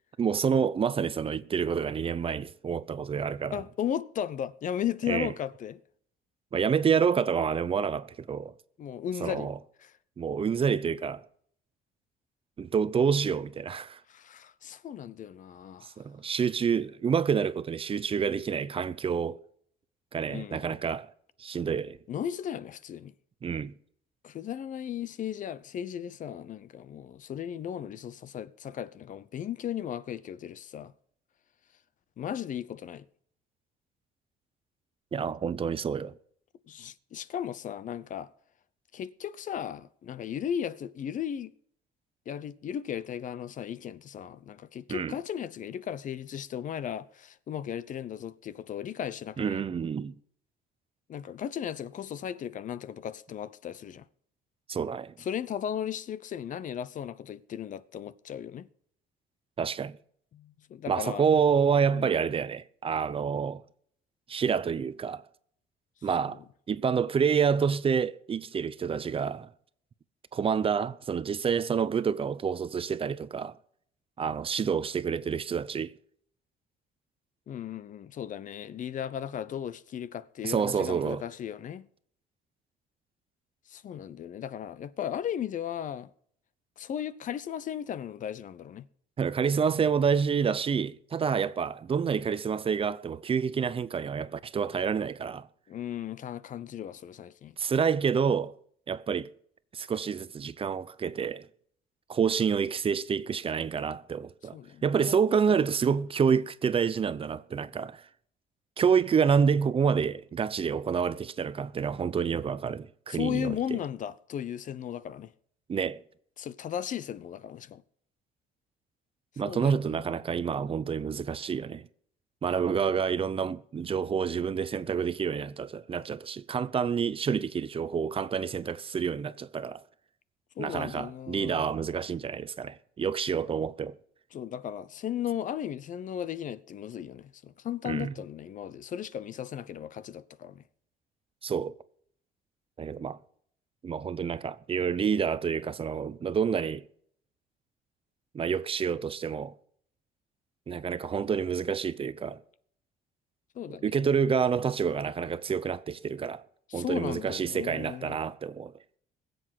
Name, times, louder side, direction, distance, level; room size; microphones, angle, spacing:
voice 1, 0.2-3.5 5.1-5.3 6.5-8.5 9.2-9.6 10.2-11.2 12.6-14.0 16.0-19.4 20.1-21.1 21.4-22.0 23.4-23.7 35.1-36.1 44.9-45.2 49.4-50.1 54.7-55.1 59.6-60.0 60.9-63.6 64.3-65.2 66.0-66.4 66.7-69.5 70.3-73.5 74.2-75.9 80.4-81.2 89.2-95.5 97.6-98.5 98.9-99.3 99.7-101.4 102.1-104.6 104.8-108.0 108.8-113.8 115.7-116.0 119.4-121.9 122.4-129.8 130.6-134.0 137.8-138.1 141.4-141.7 142.8-143.2 143.8-146.8 148.3-149.5 150.7-152.4 153.8-156.4 156.7-158.7, right 6 dB, 35° right, 0.7 m, -28 dB
voice 2, 3.5-5.8 8.8-9.5 9.8-9.9 14.1-15.9 20.3-20.6 22.1-23.1 24.2-30.9 32.2-33.1 36.7-38.3 38.9-41.5 42.3-49.6 51.1-54.0 55.2-58.7 60.3-61.2 61.9-62.2 66.2-66.4 77.5-81.9 83.7-86.1 86.8-88.9 95.7-97.5 104.5-105.2 105.5-105.6 113.1-115.3 116.4-117.8 119.4-120.1 130.6-131.7 134.3-140.6 153.5-153.9 156.7-158.2, left 9 dB, 50° left, 0.8 m, -36 dB
20.5 x 7.9 x 6.0 m
cardioid pair, 110°, 17 cm